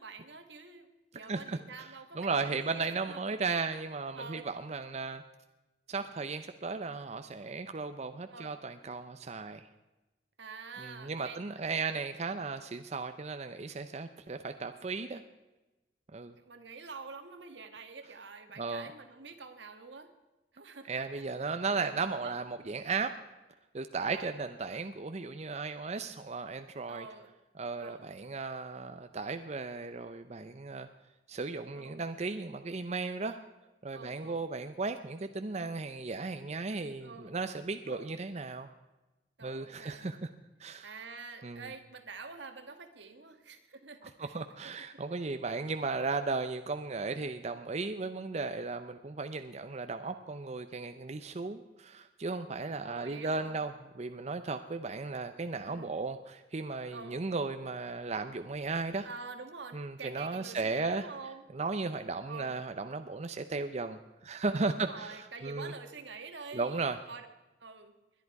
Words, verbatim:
Bạn á chứ giờ bên Việt Nam đâu có Đúng bán rồi, thì bên đây nó mới ra nhưng mà mình hy Ờ. vọng rằng là sắp thời gian sắp tới là họ sẽ global hết cho Ờ. toàn cầu họ xài. Ừm, À, nhưng mà thế tính A I này khá là xịn sò cho nên là nghĩ sẽ sẽ sẽ phải trả phí đó. Ừ. Mình nghĩ lâu lắm nó mới về đây á trời, bạn Ờ. kể mình hông biết câu nào luôn á. A I bây giờ nó nó là nó một là một dạng app được tải trên nền tảng của ví dụ như iOS hoặc là Android. Ờ, Ờ, rồi ờ. bạn, ờ, tải về rồi bạn, ờ, sử dụng những đăng ký nhưng bằng cái email đó, rồi Ờ, bạn ờ. vô bạn quét những cái tính năng hàng giả hàng nhái thì Ờ, nó sẽ biết được ờ. như thế nào. Ừ. Trời ơi! À, Ừm. ê, bên đã quá ha, bên đó phát triển quá. Hông có gì bạn, nhưng mà ra đời nhiều công nghệ thì đồng ý với vấn đề là mình cũng phải nhìn nhận là đầu óc con người càng ngày càng đi xuống, chứ hông phải là Ủa, đi vậy á lên hả? đâu. Vì mình nói thật với bạn là cái não bộ khi mà Ờ. những người mà lạm dụng A I đó, Ờ, đúng rồi, ừm, thì càng ngày nó càng bị suy, sẽ đúng hông? nói như hoạt động Ờ. là hoạt động não bộ nó sẽ teo dần. Đúng rồi, tại vì quá Ừm. lười suy nghĩ Đúng đi, rồi. rồi ừ.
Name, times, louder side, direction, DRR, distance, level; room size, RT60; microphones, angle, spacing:
voice 1, 0.0-3.4 4.1-4.4 8.3-8.6 10.4-11.4 16.4-20.1 20.5-21.2 21.6-22.4 24.1-24.3 26.9-27.3 27.8-28.1 31.7-32.1 33.9-34.5 37.0-37.4 37.9-38.1 39.4-40.1 40.8-44.3 44.8-44.9 52.8-53.6 55.6-56.1 56.9-57.2 59.0-61.4 62.3-62.5 64.6-67.3 67.6-67.9, right 4 dB, 80° right, 7 dB, 1.5 m, -47 dB
voice 2, 1.3-1.9 2.2-5.2 5.9-9.7 10.8-15.2 16.1-16.3 18.6-18.9 20.9-23.1 23.7-27.1 27.6-30.9 31.3-33.4 33.8-38.7 39.4-40.3 40.6-40.9 41.4-41.7 44.2-59.1 59.7-61.1 61.5-65.7 66.5-67.0, right 4 dB, 40° right, 8 dB, 0.6 m, -36 dB
21.0 x 10.5 x 4.7 m, 1.1 s
head